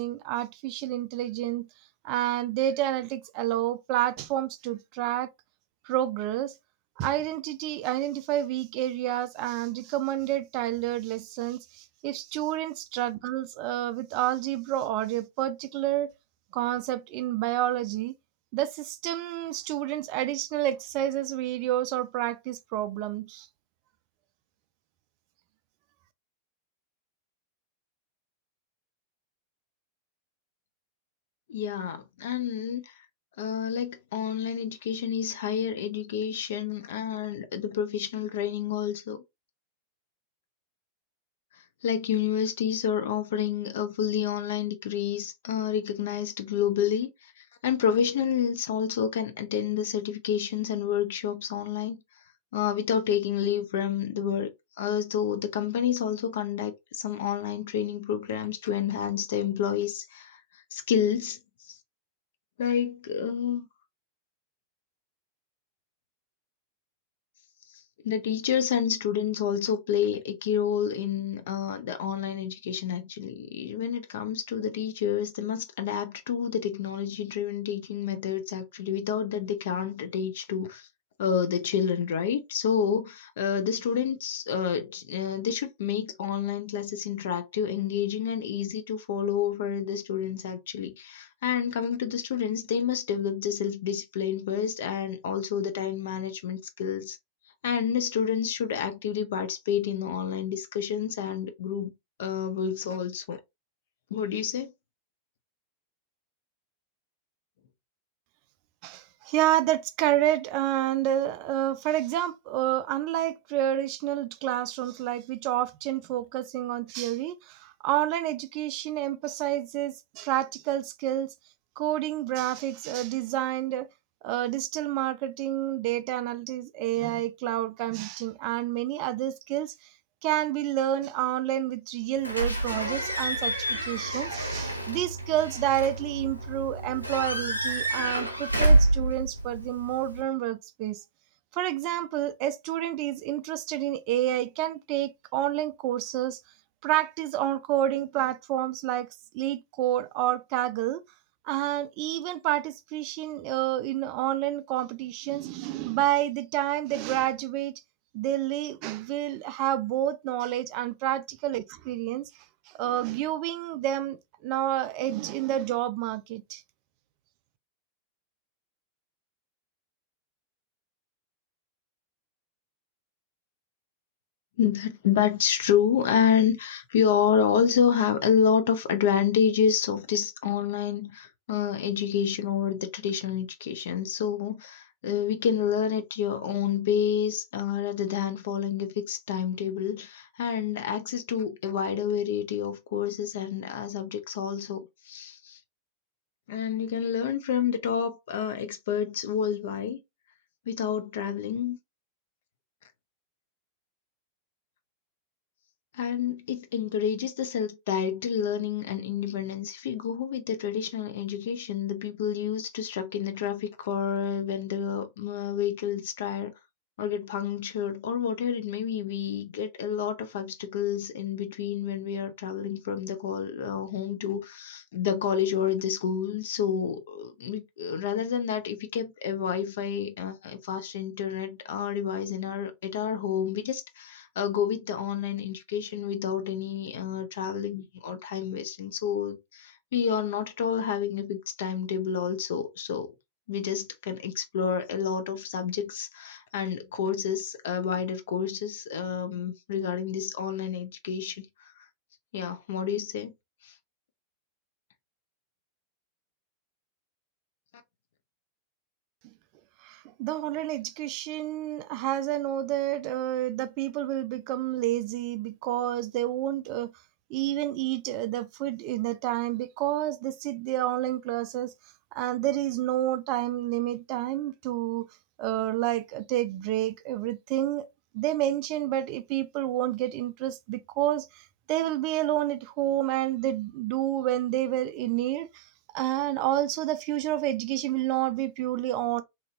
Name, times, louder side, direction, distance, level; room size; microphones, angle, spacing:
voice 1, 0.0-1.7 2.0-5.3 5.8-6.5 7.0-16.1 16.5-18.1 18.5-23.5 108.8-121.3 121.8-123.9 124.2-129.7 130.2-141.0 141.5-146.4 146.8-149.1 149.3-151.0 151.4-157.7 158.1-162.3 162.7-166.6 259.8-266.9 267.3-271.7 272.1-275.1 275.4-277.9 278.1-285.6 285.9-289.2, right 13 dB, 45° right, 0.4 m, -29 dB
voice 2, 31.5-32.8 33.4-39.2 41.8-47.1 47.6-52.0 52.5-54.5 54.8-60.4 60.7-61.4 61.7-61.8 62.6-63.7 68.0-80.9 81.2-97.2 97.6-101.9 102.2-103.4 104.1-104.7 174.6-195.6 196.5-200.0 200.7-201.8 206.0-216.5 217.0-243.1 243.5-251.5 252.3-253.3 253.6-253.7, left 8 dB, 60° left, 0.5 m, -29 dB
Slam / Squeak / Alarm, 132.2-140.2, right 1 dB, 90° right, 0.7 m, -27 dB
2.9 x 2.7 x 2.5 m
figure-of-eight pair, 90°, 0 cm